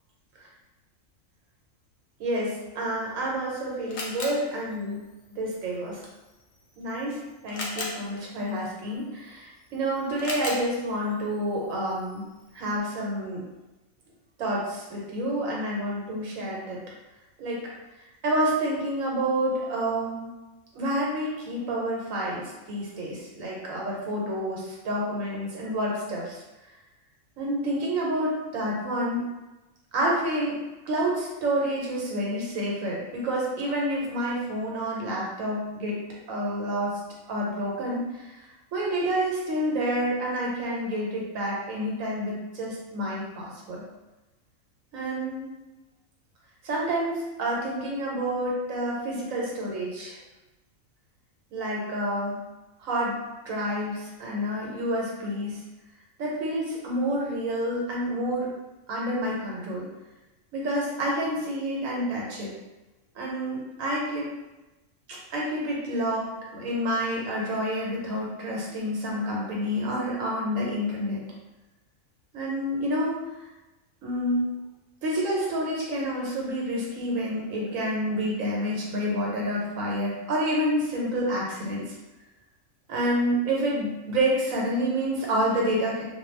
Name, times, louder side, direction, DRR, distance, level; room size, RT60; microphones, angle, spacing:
voice 1, 2.2-5.0 5.3-6.0 6.8-12.2 12.5-13.4 14.4-16.8 17.4-17.6 18.2-20.3 20.7-26.4 27.4-29.2 29.9-30.6 30.9-36.0 36.3-37.0 37.3-43.8 44.9-45.5 46.6-50.2 51.5-52.4 52.8-53.2 53.4-55.6 56.2-58.5 58.9-59.9 60.5-62.5 63.1-64.3 65.1-71.2 72.3-73.1 74.0-74.5 75.0-81.9 82.9-86.0, equal, 80° right, -3 dB, 1.2 m, -28 dB
Camera, 2.9-12.8, left 2 dB, 65° left, 0.8 m, -41 dB
2.3 x 2.2 x 3.1 m, 1.1 s
omnidirectional pair, 1.4 m